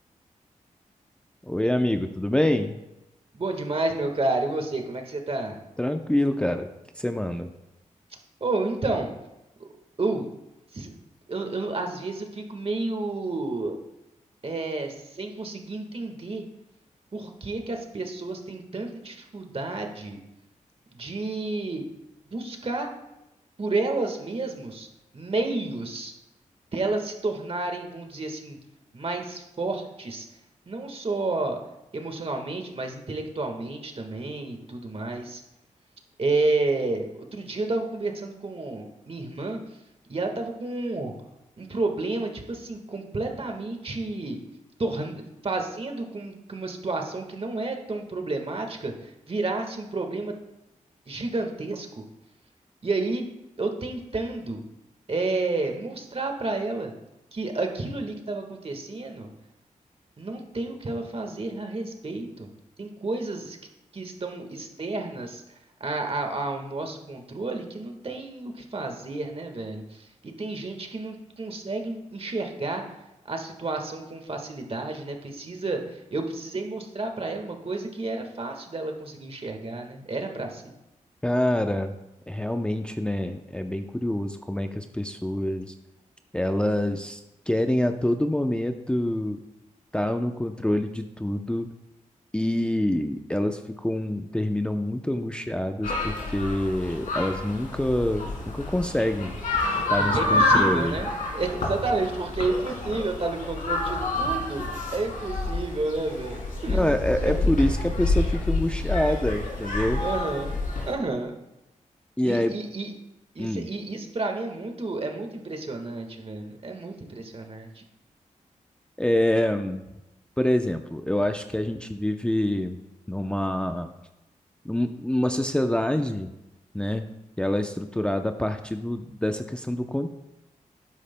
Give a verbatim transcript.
Oi, amigo, tudo bem? Bom demais, meu cara. E você, como é que você tá? Tranquilo, cara. O que você manda? Oh, então, eu, eu, eu- às vezes eu fico meio é, sem conseguir entender por que que as pessoas têm tanta dificuldade de buscar por elas mesmas meios delas se tornarem, vamos dizer assim, mais fortes, não só emocionalmente, mas intelectualmente também e tudo mais. É, outro dia eu estava conversando com minha irmã e ela estava com um, um problema, tipo assim, completamente torna- fazendo com que uma situação que não é tão problemática virasse um problema gigantesco. E aí eu tentando é, mostrar para ela que aquilo ali que estava acontecendo não tem o que ela fazer a respeito. Tem coisas que, que estão externas a- a- ao nosso controle que não tem o que fazer, né, velho? E tem gente que não consegue enxergar a situação com facilidade, né? Precisa, eu precisei mostrar para ela uma coisa que era fácil dela conseguir enxergar, né? Era para ser. Cara, realmente, né? É bem curioso como é que as pessoas elas querem a todo momento estar no controle de tudo e elas ficam terminam muito angustiadas porque elas nunca nunca conseguem estar É nesse impossível, controle. né? É exatamente, porque é impossível estar no controle de tudo. É impossível, né, Não, velho? é, é é por isso que a pessoa fica angustiada, entendeu? Aham, aham. E E, aí, e, e, isso, hum, e isso pra mim é muito, é muito impressionante, velho. É muito impressionante. é, por exemplo, eu acho que a gente vive numa, num- numa sociedade, né, que ela é estruturada a partir do, dessa questão do controle.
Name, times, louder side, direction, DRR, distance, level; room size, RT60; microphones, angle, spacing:
voice 1, 1.5-2.7 5.8-6.7 7.0-7.5 81.2-82.0 82.3-85.7 86.3-87.2 87.5-89.4 89.9-91.7 92.3-99.4 99.9-101.0 106.7-110.0 112.2-112.5 113.4-113.7 119.0-119.8 120.4-122.8 123.1-123.9 124.6-126.3 126.7-127.1 127.4-130.1, left 1 dB, 5° left, 6 dB, 0.6 m, -26 dB
voice 2, 3.3-5.6 8.4-9.1 9.6-9.7 10.0-10.2 10.7-10.9 11.3-13.8 14.4-16.4 17.1-20.2 20.9-21.8 22.3-22.9 23.6-24.9 25.1-26.1 26.7-28.6 28.9-30.3 30.7-31.6 31.9-35.4 36.2-39.6 40.1-41.2 41.6-44.4 44.8-50.3 51.1-52.0 52.8-53.2 53.6-54.6 55.1-56.9 57.3-59.3 60.2-62.5 62.8-63.6 63.9-65.4 65.8-73.0 73.3-80.7 100.0-104.7 104.9-106.9 107.2-107.5 110.0-110.6 110.9-111.4 112.2-112.9 113.3-117.8, right 2 dB, 45° right, 4 dB, 1.5 m, -31 dB
sound 1, 95.8-110.9, left 2 dB, 85° left, 2.8 m, -28 dB
12.5 x 9.9 x 2.2 m, 0.93 s
cardioid pair, 60°, 14 cm